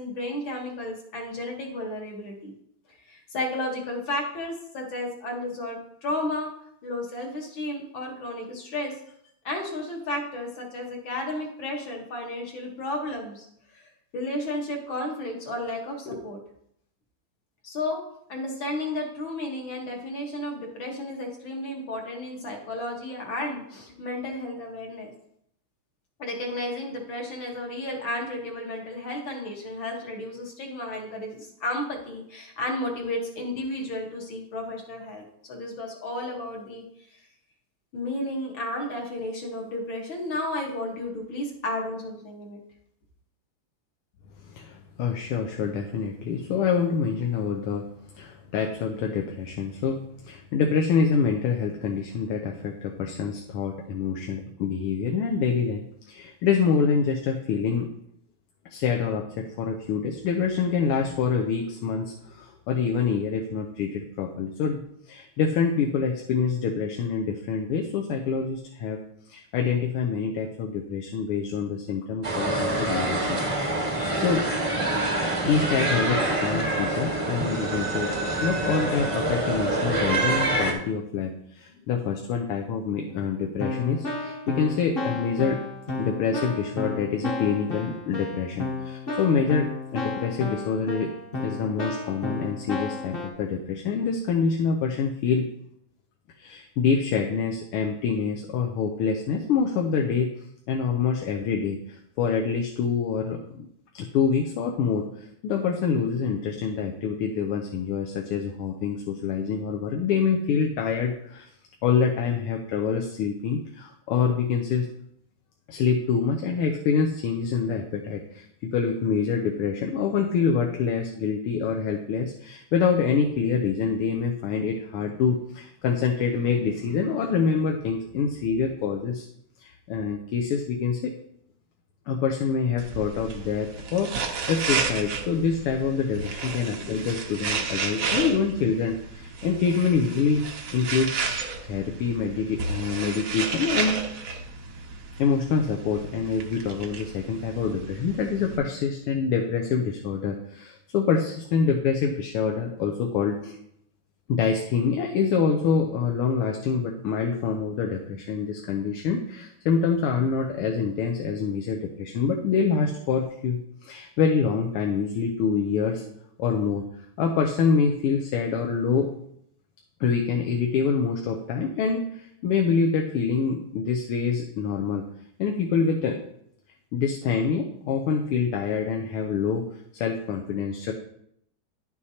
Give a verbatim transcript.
brain chemicals, and genetic vulnerability. Psychological factors such as unresolved trauma, low self esteem, or chronic stress, and social factors such as academic pressure, financial problems, relationship conflicts, or lack of support. So, understanding the true meaning and definition of depression is extremely important in psychology and mental health awareness. Recognizing depression as a real and treatable mental health condition helps reduce stigma, encourages empathy, and motivates individual to seek professional help. So this was all about the meaning and definition of depression. Now I want you to please add on something in it. Uh, sure, sure, definitely. So I want to mention about the types of the depression. So depression is a mental health condition that affects a person's thought, emotion, behavior, and daily life. It is more than just a feeling sad or upset for a few days. Depression can last for a weeks, months, or even a year if not treated properly. So different people experience depression in different ways. So psychologists have identified many types of depression based on the symptoms or evaluation. So each type has its own features and differences. Look all can affect emotional well-being and quality of life. The first one type of ma- uh, depression is, you can say, a major depressive disorder, that is a clinical depression. So major depressive disorder i- is the most common and serious type of the depression. In this condition, a person feel deep sadness, emptiness, or hopelessness most of the day and almost every day for at least two or two weeks or more. The person loses interest in the activity they once enjoyed, such as hobbying, socializing, or work. They may feel tired all the time, have trouble sleeping, or we can say sleep too much, and experience changes in the appetite. People with major depression often feel worthless, guilty, or helpless without any clear reason. They may find it hard to concentrate, make decisions, or remember things. In severe causes, uh, cases, we can say a person may have thought of death or a suicide. So this type of the depression can affect the students, adults, or even children. And treatment usually includes therapy, medica- uh, medication, and emotional support. And if we talk about the second type of depression, that is a persistent depressive disorder. So persistent depressive disorder, also called dysthymia, is also a long-lasting but mild form of the depression. In this condition, symptoms are not as intense as major depression, but they last for few very long time, usually two years or more. A person may feel sad or low, we can irritable most of time, and may believe that feeling this way is normal. And people with uh, dysthymia often feel tired and have low self-confidence.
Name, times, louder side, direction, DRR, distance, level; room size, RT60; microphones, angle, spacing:
voice 1, 0.0-2.5 3.1-6.5 6.8-9.0 9.4-13.5 13.7-16.4 17.6-18.0 18.3-25.1 26.2-37.3 37.9-42.6, left 1 dB, 65° left, 0 dB, 2.2 m, -33 dB
voice 2, 44.5-55.8 56.1-57.9 58.7-64.8 65.1-69.0 69.3-74.5 75.4-85.6 86.0-91.1 91.4-95.5 96.4-100.3 100.7-103.7 103.9-111.5 111.8-114.9 115.7-118.4 118.7-129.3 129.6-131.1 132.1-140.4 140.7-141.1 141.6-144.2 145.2-153.6 154.3-166.0 166.4-169.1 170.0-175.1 175.4-176.2 176.9-179.6 179.9-180.9, left 6 dB, 85° left, 2 dB, 1.7 m, -26 dB
sound 1, 72.2-80.7, right 2 dB, 25° right, 0.7 m, -26 dB
Keyboard (musical), 83.1-83.2 83.6-93.3, left 2 dB, 35° left, 1.1 m, -33 dB
sound 2, 132.8-148.6, right 4 dB, 60° right, 0.9 m, -32 dB
10.5 x 6.6 x 2.8 m, 0.72 s
omnidirectional pair, 2.4 m